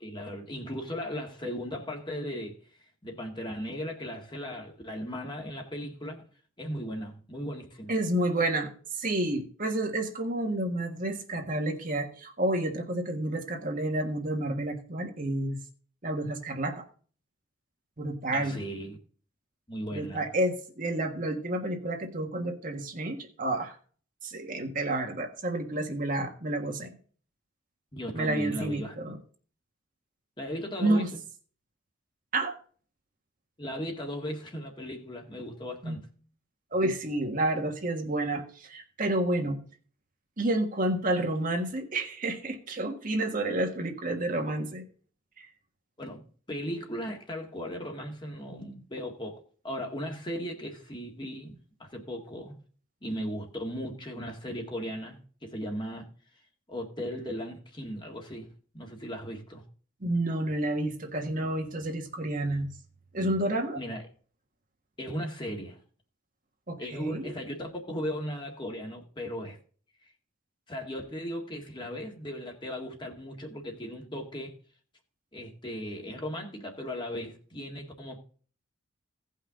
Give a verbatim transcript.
Y la, incluso la, la segunda parte de, de Pantera Negra que la hace la, la hermana en la película es muy buena, muy buenísima. Es muy buena, sí, pues es, es como lo más rescatable que hay. Oh, y otra cosa que es muy rescatable en el mundo de Marvel actual es la Bruja Escarlata. Ah, Brutal, sí, muy brutal. buena. Es eh, la, la última película que tuvo con Doctor Strange. Ah, excelente, la verdad. Esa película sí me la, me la gocé. Yo Me la vi en también la cine vi y bastante. todo. La he visto hasta dos No. veces. s- Ah, La vi hasta dos veces en la película. Me gustó bastante. uy, sí, la verdad sí es buena. Pero bueno, y en cuanto al romance, ¿qué opinas sobre las películas de romance? Bueno, películas tal cual de romance no veo poco. Ahora, una serie que sí vi hace poco y me gustó mucho es una serie coreana que se llama Hotel de Lang King, algo así. No sé si la has visto. No, no la he visto, casi no he visto series coreanas. ¿Es un dorama? Mira, es una serie. Ok. Es un, o sea, yo tampoco veo nada coreano, pero es, o sea, yo te digo que si la ves, de verdad te va a gustar mucho porque tiene un toque, este, es romántica, pero a la vez tiene como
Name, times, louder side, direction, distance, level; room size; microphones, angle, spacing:
voice 1, 0.0-2.6 3.0-6.2 6.6-7.9 18.3-19.0 19.7-20.3 27.9-28.9 30.4-31.2 33.6-36.0 46.0-52.6 53.0-56.1 56.7-59.6 63.7-64.0 65.0-65.8 66.8-69.6 70.7-74.5 75.3-78.2, equal, 20° left, 1.8 m, -37 dB
voice 2, 7.9-15.6 16.0-16.8 18.0-18.6 19.9-23.8 24.2-26.9 28.1-29.2 30.8-31.1 32.3-32.6 35.8-36.0 36.7-39.6 40.4-44.8 45.4-45.5 60.0-62.7 63.1-63.8 66.7-67.3, right 1 dB, 40° right, 1.5 m, -30 dB
17.0 x 5.8 x 3.7 m
head